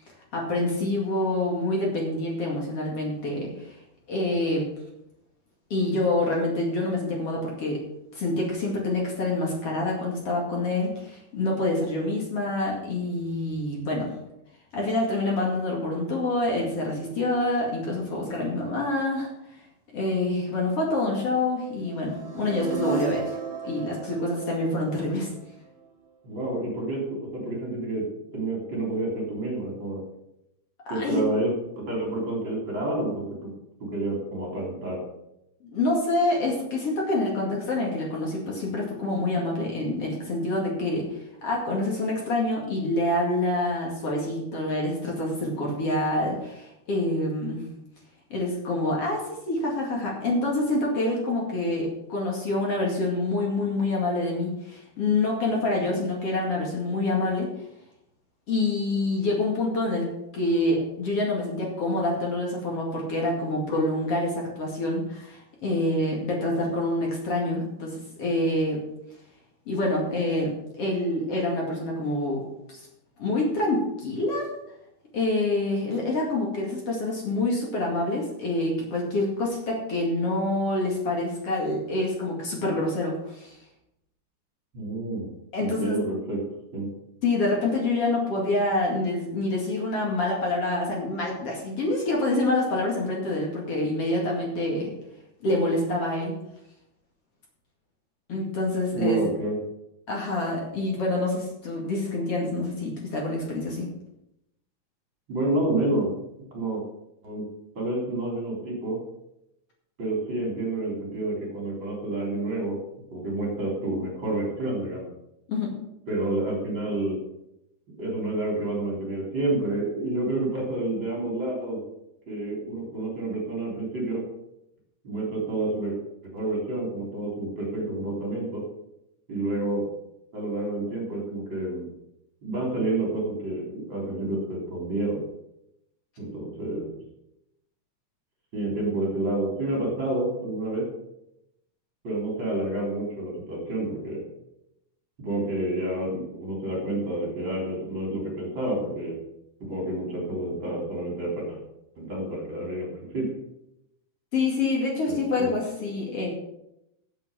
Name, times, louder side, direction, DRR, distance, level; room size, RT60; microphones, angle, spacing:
voice 1, 0.3-3.8 4.1-4.7 5.7-7.8 8.1-14.1 14.7-19.3 19.9-23.4 23.6-25.3 30.9-31.2 35.7-47.7 48.3-57.5 58.5-68.8 69.7-72.8 73.2-74.5 75.1-83.6 85.5-86.0 87.2-94.9 95.4-96.3 98.3-99.2 100.1-103.9 115.5-115.7 154.3-156.3, left 2 dB, 50° left, -2 dB, 3.1 m, -27 dB
sound 1, 21.8-25.9, right 6 dB, 15° right, 1.5 m, -34 dB
voice 2, 26.2-30.0 30.9-33.5 33.8-35.0 84.7-85.3 85.6-86.4 86.7-86.9 98.9-99.6 105.3-106.1 106.5-106.8 107.2-107.4 107.7-109.0 110.0-112.8 113.1-115.1 116.1-117.2 118.0-121.8 122.3-124.2 125.0-126.0 126.3-128.6 129.3-129.8 130.3-131.9 132.4-135.2 136.2-136.9 138.5-140.8 142.0-144.2 145.2-149.1 149.6-151.6 152.0-153.3 155.1-155.5, right 2 dB, 35° right, -2 dB, 4.2 m, -29 dB
9.4 x 8.5 x 6.8 m, 0.84 s
omnidirectional pair, 3.6 m